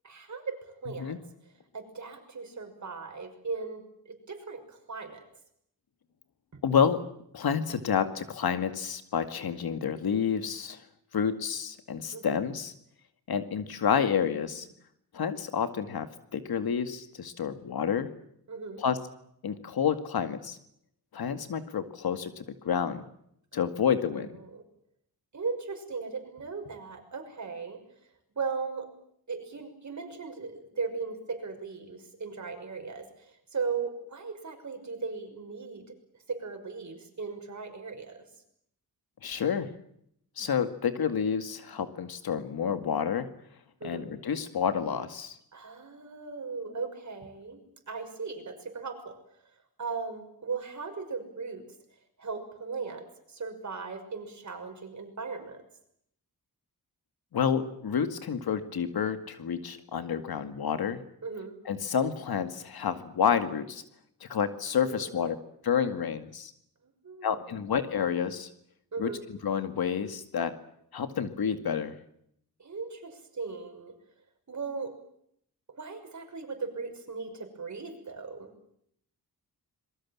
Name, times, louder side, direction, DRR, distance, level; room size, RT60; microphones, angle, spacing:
voice 1, 0.0-1.2 1.7-5.2 6.5-6.6 12.1-12.4 18.5-18.8 23.5-23.6 24.1-24.6 25.3-27.8 28.4-28.9 29.3-35.8 36.3-38.2 43.8-44.1 45.5-47.6 47.9-49.1 49.8-51.6 52.2-55.6 61.2-61.5 64.9-65.1 67.0-67.5 68.9-69.2 72.6-73.9 74.5-74.9 75.7-78.5, right 4 dB, 50° right, 5 dB, 6.1 m, -37 dB
voice 2, 6.6-7.0 7.3-10.8 11.1-12.7 13.3-14.7 15.1-16.1 16.3-18.1 18.8-19.0 19.4-20.6 21.1-23.0 23.5-24.3 39.2-39.7 40.4-43.3 43.8-45.4 57.3-61.0 61.7-63.8 64.2-65.4 65.6-66.5 67.2-68.5 69.0-69.1 69.4-70.5 70.9-72.0, left 7 dB, 70° left, 9 dB, 2.2 m, -29 dB
27.0 x 22.5 x 7.4 m, 0.71 s
wide cardioid pair, 95°, 38 cm